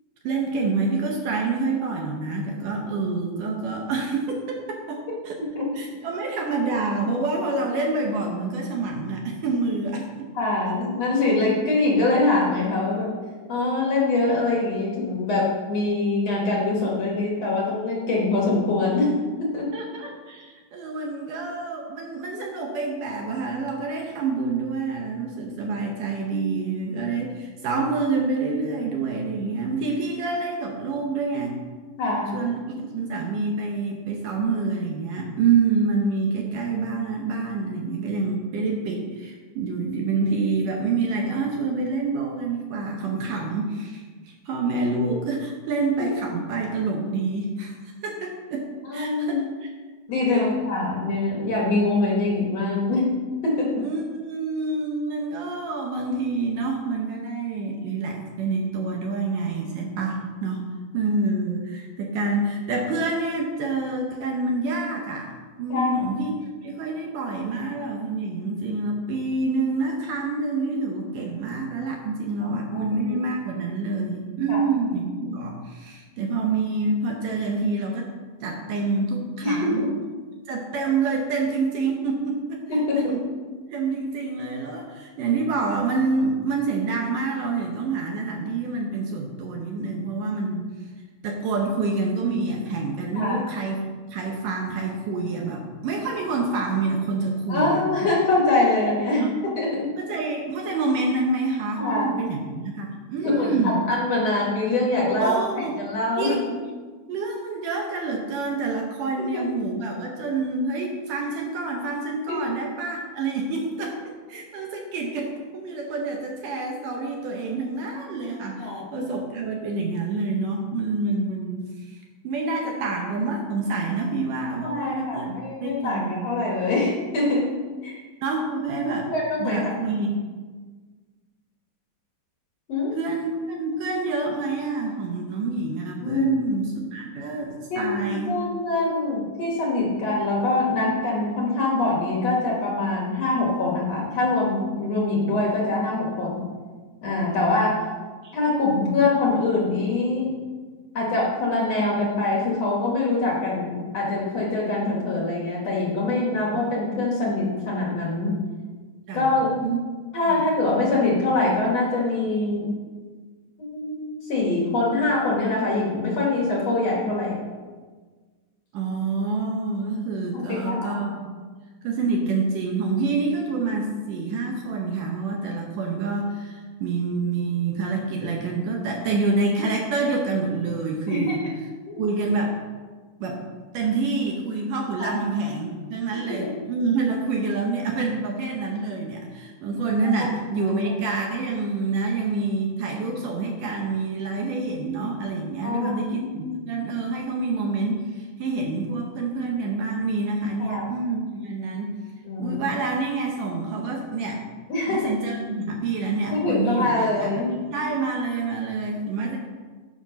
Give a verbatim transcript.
เล่นเก่งไหมพี่ก็สไตร์ไม่ค่อยปล่อยหรอกนะแต่ก็เออก็ก็ ก็ไม่ธรรมดาเพราะว่าพอเราเล่นบ่อยๆมันก็ฉมังอะมืออะค่ะนั่นสิเลยก็หญิงก็เลยถามไงคะว่าแบบอ๋อเล่นเยอะอะไรอย่างงี้ถึงแบบมีงานการกุศลด้วยนี่แต่ว่าต้องเล่นเก่งพอสมควร เออมันก็มันมันสนุกไปอีกแบบอะค่ะแล้วเราก็ได้ทำบุญด้วยแล้วรู้สึกสบายใจดีก็ได้ซ้อมมือกันไปเรื่อยๆด้วยอะไรอย่างเงี้ยบางทีพี่ก็เล่นกับลูกด้วยไงชวนค่ะลูกชวนสามีไปไปซ้อมมืออะไรอย่างเงี้ยอืมมันมีใกล้ๆบ้านบ้านอะไรอย่างเงี้ยก็ยังไม่ได้ปิดอยู่ดีบางทีแบบไม่มีอะไรก็อ้าวชวนไปเล่นโบว์กันดีกว่าขำๆพ่อแม่ลูกเล่นไปขำไปตลกดี อ้าวดีจังเลยค่ะเนี่ยอยากมีโมเมนต์อย่างนี้มาก อืมมันก็บางทีเนาะมันก็ได้รีแลกซ์ไปในตัวด้วยไงใช่ปะเนาะเออแต่การแต่เพื่อนเนี่ยเจอกันมันยากอ่ะอืมของพี่ไม่ค่อยได้บ่อยมากหรอกคุณหญิงจริงๆแล้วปีหนึ่งนะครั้งหนึ่งนี่ถือว่าเก่งมากแล้วล่ะจริงๆแล้วอ่ะมันไม่ได้มากกว่านั้นเลยอืมค่ะอย่างที่บอกแต่พอมีพอเจอกันทีเราก็จัดเต็มทุกครั้งจัดเต็มเลยเต็มจริงๆ เต็มจริงๆเลยแล้วอย่างที่บอกอะมันมันเสียงดังมากเราถึงต้องหาสถานที่ที่มันเป็นส่วนตัวนิดนึงเพราะว่ามันตะโกนคุยกันก็มีอะแข่งกันไม่รู้ใครค่ะใครฟังใครคุยอะแบบไม่ค่อยมีคนฟังมีแต่คนจะคุอ๋อยอะเข้าใจเลยอันเนี่ยเข้าใจเข้าใจโมเมนต์นั้นไหมคะว่ามันเป็นค่ะอย่างนั้นนะคะอืคือเหมือนม อัดอั้นมานานมีเรื่องอยากเล่าโอ้แข่งกันเล่ายิ่งเรื่องมันเยอะกันเหลือเกินแต่ละคนเนี่ยโหแบบว่าจนเฮ้ยฟังฉันก่อนฟังฉันก่อนได้ป่ะอะไรอย่างนี้ต้องสะกิดกันมีแต่คนอยากจะแชร์สตอรี่ตัวเองทั้งนั้นเลยค่ะประสบการณ์มันเป็นอย่างนั้นเลยเนาะมันมันมันไม่น่าจะต่างกันมากสงสัยนะพี่ว่าเพใช่ราะว่าถ้าค่ะเกิดไม่ไม่ต่าได้คุยงกันเท่าไหร่เลย เนาะประเภทแบบเพื่อนก็เหมือนกันอยากคุยอืมเพื่อนเพื่อนเพื่อนเยอะไหมอ่ะของน้องหญิงอ่ะเพื่อนสุดนักก็สไตที่ล์ เพื่อนเพื่อนที่สนิทกันแล้วก็นัดกันค่อนข้างบ่อยนี้ก็จะประมาณห้าหกคนนะคะถ้ารวมรวมหญิงด้วยก็จะห้าหกคนอ่าแต่ว่าถ้ากลุ่มเพื่อนคนอื่นนี้อาจจะคนละแนวกันไปคือเขาก็ไม่รู้จักกันอาจจะเคยเจอกันเผลอๆอะไรเงี้ยแต่หญิงก็ไม่นับว่าเป็นเพื่อนสนิทขนาดนั้นจ้ะก็อืมถ้าถ้าเกิดว่าไม่สนิทเท่าไหร่ก็น่าจะมีสี่คนห้าคนเนี่ยนะคะหญิงไม่ค่อยมีเซอร์เคิลใหญ่เท่าไหร่ อ๋อก็คือก็ก็ก็สนิทกันจริงของพี่นี่ก็ประมาณสี่ห้าคนค่ะเพราะว่าแต่ละคนก็มีมีภารกิจอะไรกันก็แต่แต่อยู่ในคาแรคเตอร์เดียวกันหมดเลยคือคุยกันแบบแบบเต็มที่คุยพ่อขุนรามคำแหงทั้งนั้นเลยอืมเวลาคุยกันแล้วเนี่ยเป็นประเภทนั้นเลยเนี่ยบางคนนั่นน่ะอยู่อเมริกาก็ยังนะยังมีถ่ายรูปส่งให้กันมีไลฟ์ให้เห็นเนาะอะไรอย่างเงี้ยอ๋ด้วยความที่คิดอถึงเพื่อนเออให้เขามีโมเมนต์ ให้เห็นพวกเพื่อนๆกันบ้างมีนะคะเนี่ยอืค่ะมประมาณนั้นอือุ้ยว่าแล้มวนี่ไงส่งเขาก็เนี่ย messenger หาพี่แล้วเนี่ยไม่ถึงก็คุยพี่มาเลยใช่มาเลยมาเลยถึงแม้จะ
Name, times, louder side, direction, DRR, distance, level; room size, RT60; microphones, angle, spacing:
voice 1, 0.2-10.3 19.7-31.6 32.3-47.8 48.0-48.7 48.9-49.7 50.3-50.5 53.8-60.6 60.9-78.1 78.4-79.9 80.5-82.6 83.0-83.2 83.7-90.7 91.2-98.1 99.1-99.4 100.0-103.8 105.2-105.8 106.2-106.4 107.1-122.0 122.2-125.3 125.6-126.2 128.2-129.1 129.4-130.3 132.9-138.3 148.2-148.4 156.5-156.6 159.1-159.3 159.6-159.8 160.3-160.4 168.7-171.3 171.8-181.4 182.0-182.6 183.2-183.4 183.7-202.0 202.4-204.4 204.9-207.4 207.7-209.4, right 3 dB, 70° right, 1 dB, 2.3 m, -27 dB
voice 2, 10.3-13.1 13.5-19.1 19.4-19.7 32.0-32.4 48.9-49.5 50.1-53.1 53.4-53.8 65.7-66.1 72.4-72.8 73.1-73.2 74.5-74.7 79.4-79.9 82.7-83.1 93.1-93.4 97.5-99.3 99.6-99.9 101.8-102.1 103.3-106.4 109.3-109.4 112.3-112.5 118.6-119.1 124.6-127.5 127.8-127.9 129.1-129.7 132.7-132.9 136.0-136.4 137.7-146.5 147.0-147.8 148.3-150.3 150.9-158.4 159.1-159.5 160.1-162.7 163.6-167.4 170.3-171.0 181.1-181.5 181.9-182.1 185.0-185.1 186.1-186.5 190.2-190.3 190.6-190.7 195.6-196.5 200.6-200.8 202.2-202.6 204.7-205.0 206.3-207.6, left 2 dB, 50° left, -3 dB, 2.3 m, -24 dB
10.5 x 5.9 x 5.2 m, 1.4 s
omnidirectional pair, 4.4 m